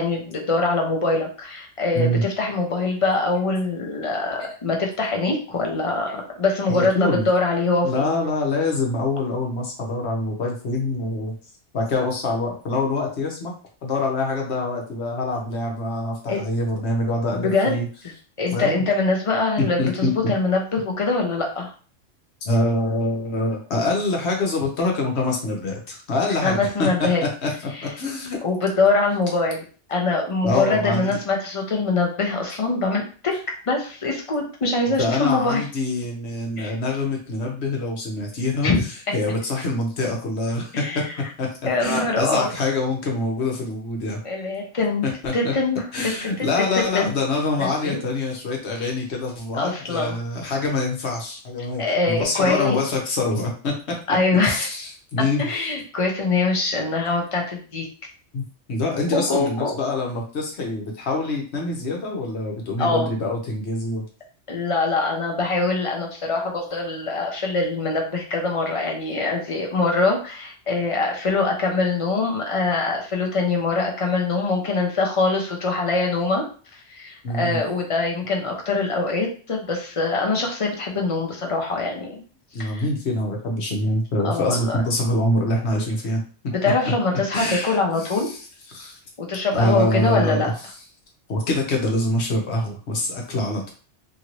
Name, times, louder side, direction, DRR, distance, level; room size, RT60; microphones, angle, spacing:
voice 1, 0.0-8.1 16.2-16.4 17.4-17.8 18.4-21.7 26.4-27.2 28.4-29.6 29.9-33.3 33.7-35.6 36.6-36.7 38.6-38.8 40.7-41.0 41.7-42.5 44.2-45.1 45.3-47.1 47.6-48.0 49.5-50.2 51.8-52.8 54.1-54.7 55.4-57.9 59.1-59.7 62.8-63.1 64.5-76.4 76.7-82.2 82.6-82.8 84.2-84.8 86.5-88.3 89.2-90.5, left 3 dB, 35° left, 1 dB, 0.6 m, -23 dB
voice 2, 6.7-7.3 7.8-11.3 11.7-13.5 13.8-17.9 18.5-18.9 19.8-20.3 22.4-28.4 30.4-31.1 35.0-38.7 39.1-41.0 41.4-41.5 41.8-44.2 45.0-45.6 45.9-53.7 54.3-55.7 58.3-64.0 77.2-77.6 82.5-86.2 86.6-86.7 87.3-88.4 88.7-89.0 89.5-90.5 91.3-93.7, left 2 dB, 70° left, 0 dB, 1.2 m, -25 dB
2.9 x 2.7 x 3.0 m, 0.39 s
omnidirectional pair, 1.2 m